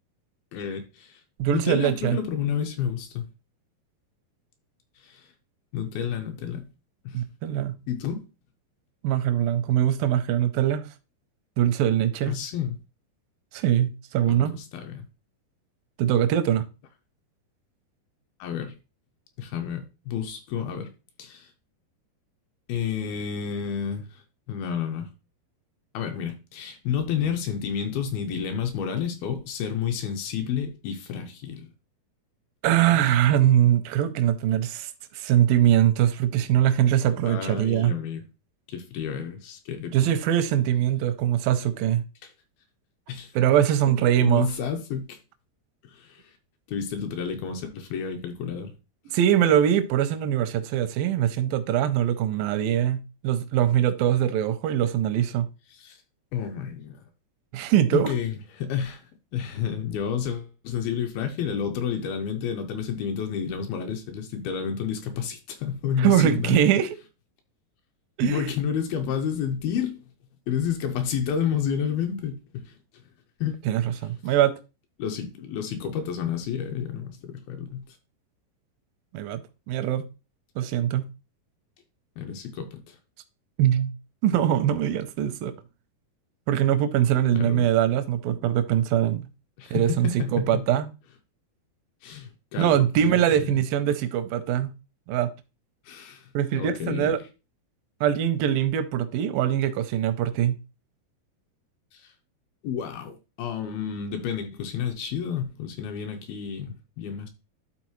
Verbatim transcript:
Eh, Dulce de Nutella, creo que lo leche. probé una vez y me gustó. Nutella, Nutella. Nutella. ¿Y tú? Margen blanco. Me gusta más que la Nutella. Dulce de Ah, leche. sí. Sí, está Ah, bueno. pues está bien. Te toca, tírate una. A ver, déjame, busco, a ver. Eh, no, no, no. A ver, mira. No tener sentimientos ni dilemas morales o ser muy sensible y frágil. Ah, mm, creo que no tener s- sentimientos, porque si no la gente se Ay, aprovecharía. amigo, qué frío eres. Yo Qué... soy frío de sentimientos como Sasuke, pero a veces Como sonreímos. Sasuke. ¿Tuviste el tutorial de cómo ser frío y calculador? Sí, me lo vi, por eso en la universidad soy así. Me siento atrás, no hablo con nadie. Los, los miro todos de reojo y los analizo. Oh my God. ¿Y tú? Ok. Yo soy sensible y frágil. El otro, literalmente, no tener sentimientos ni dilemas morales. Él es literalmente un discapacitado ¿Por emocional. qué? Porque no eres capaz de sentir. Eres discapacitado emocionalmente. Tienes razón. My bad, Los, psi- los psicópatas son así, ¿eh? Yo nomás te dejo el dato. my bad, mi error. Lo siento. Eres psicópata. No, no me digas eso. Porque no puedo pensar en el meme de Perdón. Dallas, no puedo dejar de pensar en... ¿Eres un psicópata? No, dime la Cálmate. definición de psicópata. Ah, Ok. ¿preferirías tener alguien que limpie por ti o alguien que cocine por ti? Wow. Um, depende. Cocina chido. Cocina bien aquí. Bien más.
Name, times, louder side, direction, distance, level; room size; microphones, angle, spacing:
voice 1, 0.5-1.2 1.5-3.3 5.0-5.3 5.7-6.7 7.1-7.2 7.9-8.2 12.3-12.8 14.5-15.1 18.4-18.8 19.4-20.9 21.2-21.5 22.7-24.2 24.5-25.1 25.9-31.7 32.9-33.1 37.2-38.2 38.7-40.1 42.2-42.3 43.1-43.3 44.2-45.2 45.9-46.3 46.7-48.7 55.7-56.0 56.3-57.0 57.9-59.0 59.3-66.6 68.2-70.0 70.5-72.7 73.4-73.6 75.0-77.8 82.2-83.0 87.3-87.7 89.6-90.6 92.0-93.5 95.9-97.1 101.9-102.1 102.6-107.3, left 8 dB, 80° left, 2.5 m, -30 dB
voice 2, 1.4-2.2 7.1-7.8 9.0-10.9 11.6-12.4 13.5-14.6 16.0-16.7 32.6-37.9 39.9-42.0 43.4-44.5 49.1-55.5 57.5-58.1 66.0-67.0 68.2-68.5 73.7-74.6 79.1-79.4 79.7-80.1 80.6-81.1 83.6-83.9 84.2-85.5 86.5-89.3 89.7-90.9 92.6-94.7 95.1-95.3 96.3-97.2 98.0-100.6, right 11 dB, 85° right, 2.0 m, -22 dB
11.5 x 4.1 x 3.0 m
omnidirectional pair, 4.7 m